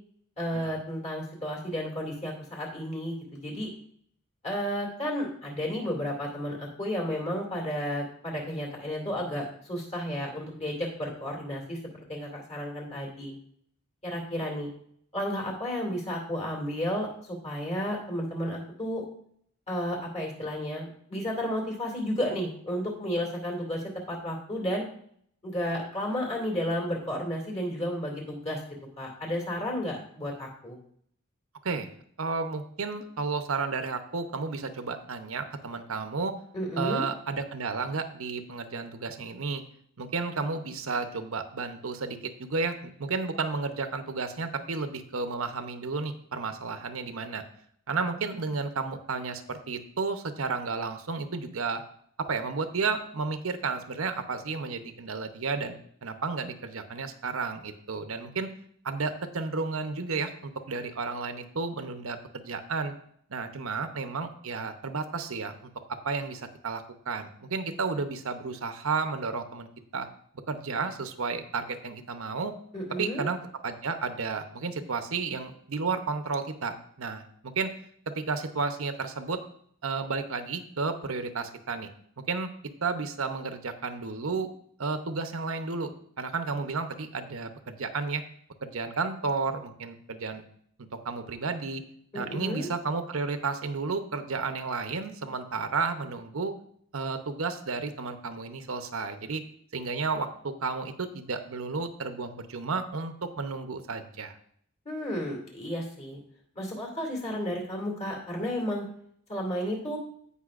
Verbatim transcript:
eee, tentang situasi dan kondisi aku saat ini gitu. Jadi, eee, kan ada nih beberapa teman aku yang memang pada pada kenyataannya tuh agak susah ya untuk diajak berkoordinasi seperti yang Kakak sarankan tadi. Kira-kira nih, langkah apa yang bisa aku ambil supaya teman-teman aku tuh, eee, apa ya istilahnya, bisa termotivasi juga nih untuk menyelesaikan tugasnya tepat waktu dan nggak kelamaan nih dalam berkoordinasi dan juga membagi tugas gitu, Kak. Ada saran nggak buat aku? Oke, eee, mungkin kalau saran dari aku, kamu bisa coba tanya ke teman kamu, Mhm, eee, ada kendala nggak di pengerjaan tugasnya ini. Mungkin kamu bisa coba bantu sedikit juga ya, mungkin bukan mengerjakan tugasnya, tapi lebih ke memahami dulu nih permasalahannya di mana. Karena mungkin dengan kamu tanya seperti itu, secara nggak langsung itu juga, apa ya, membuat dia memikirkan sebenarnya apa sih yang menjadi kendala dia dan kenapa nggak dikerjakannya sekarang, gitu. Dan mungkin ada kecenderungan juga ya untuk dari orang lain itu menunda pekerjaan. Nah, cuma memang ya terbatas sih ya untuk apa yang bisa kita lakukan. Mungkin kita udah bisa berusaha mendorong teman kita bekerja sesuai target yang kita mau, tapi mhm. kadang tetap aja ada mungkin situasi yang di luar kontrol kita. Nah, mungkin ketika situasinya tersebut eh, balik lagi ke prioritas kita nih. Mungkin kita bisa mengerjakan dulu eh, tugas yang lain dulu. Karena kan kamu bilang tadi ada pekerjaan ya, pekerjaan kantor, mungkin pekerjaan untuk kamu pribadi. Nah, ini Mhm, bisa kamu prioritasin dulu kerjaan yang lain sementara menunggu, eee, tugas dari teman kamu ini selesai. Jadi, sehingganya waktu kamu itu tidak melulu terbuang percuma untuk menunggu saja. hmm, iya sih, masuk akal sih saran dari kamu, Kak, karena emang selama ini tuh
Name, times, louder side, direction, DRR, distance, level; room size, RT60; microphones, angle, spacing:
voice 1, 0.4-3.7 4.4-13.3 14.0-14.7 15.1-19.0 19.7-24.8 25.4-28.6 29.0-30.8 36.5-37.1 72.7-73.2 92.1-92.7 104.8-106.2 106.6-108.8 109.3-110.0, equal, 30° left, -2 dB, 2.6 m, -32 dB
voice 2, 32.2-36.3 36.8-39.6 40.0-47.4 47.9-51.8 52.2-58.5 58.8-62.9 63.3-65.5 66.0-70.1 70.5-72.5 73.0-73.4 73.6-77.7 78.1-79.4 79.8-81.9 82.3-82.5 82.8-84.5 84.8-88.2 88.6-90.4 91.0-91.8 92.1-96.5 96.9-99.4 99.7-104.4, right 4 dB, 80° right, 8 dB, 0.8 m, -32 dB
16.5 x 5.5 x 2.5 m, 0.65 s
head